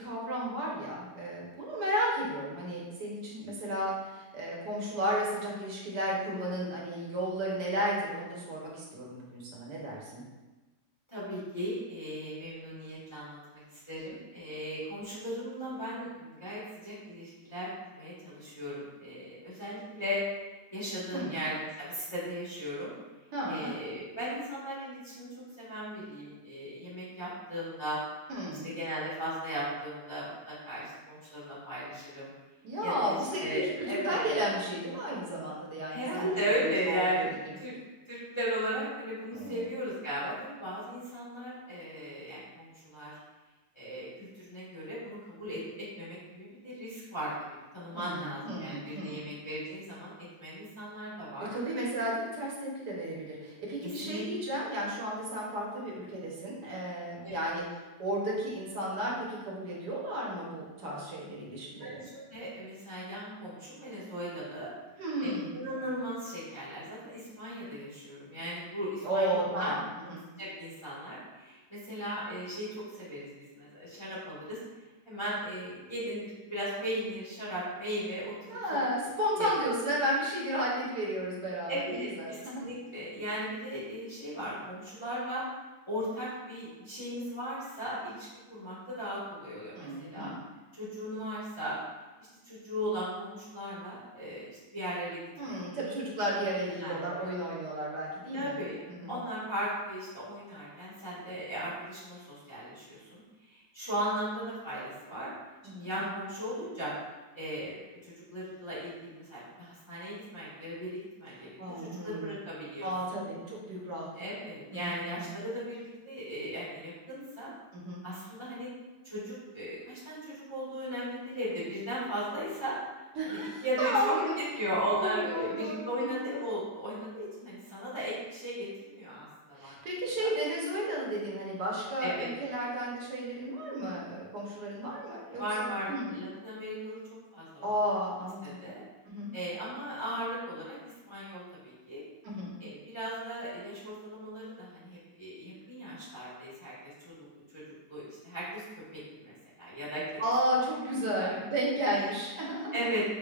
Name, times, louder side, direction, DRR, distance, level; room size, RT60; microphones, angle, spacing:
voice 1, 0.0-10.2 21.1-21.4 23.3-23.8 28.3-28.7 32.6-37.5 39.3-39.7 47.9-49.2 51.4-57.6 58.0-62.0 65.0-65.5 69.0-70.2 78.5-82.6 89.7-90.4 95.4-98.6 98.9-99.2 105.6-106.0 111.6-112.4 112.8-114.1 114.7-115.3 117.7-118.0 123.2-124.3 124.9-126.2 129.5-136.2 137.6-138.6 139.0-139.3 142.2-142.5 150.2-152.8, equal, 80° right, -4 dB, 1.6 m, -33 dB
voice 2, 11.1-20.2 20.7-22.9 23.5-25.3 25.6-28.0 28.6-32.3 32.8-34.3 35.9-37.3 37.6-37.8 38.1-43.2 43.7-47.3 47.7-50.1 50.4-51.5 53.8-54.2 57.2-57.3 61.8-64.7 65.2-69.7 70.4-74.6 75.0-78.6 79.4-79.5 79.8-79.9 81.7-85.4 85.9-90.3 90.7-91.8 92.4-95.6 96.8-97.1 98.3-98.8 99.1-103.2 103.5-105.3 105.7-106.9 107.3-113.3 114.2-117.5 118.0-118.7 119.0-122.8 123.2-124.2 124.5-129.7 130.2-130.3 132.0-132.3 135.3-137.0 137.3-137.7 138.4-138.8 139.3-142.0 142.6-147.2 147.5-147.6 147.9-148.6 148.9-150.2 151.1-151.3 151.9-152.1 152.7-153.0, equal, 20° left, -11 dB, 1.2 m, -37 dB
5.7 x 3.3 x 2.4 m, 1.2 s
omnidirectional pair, 1.7 m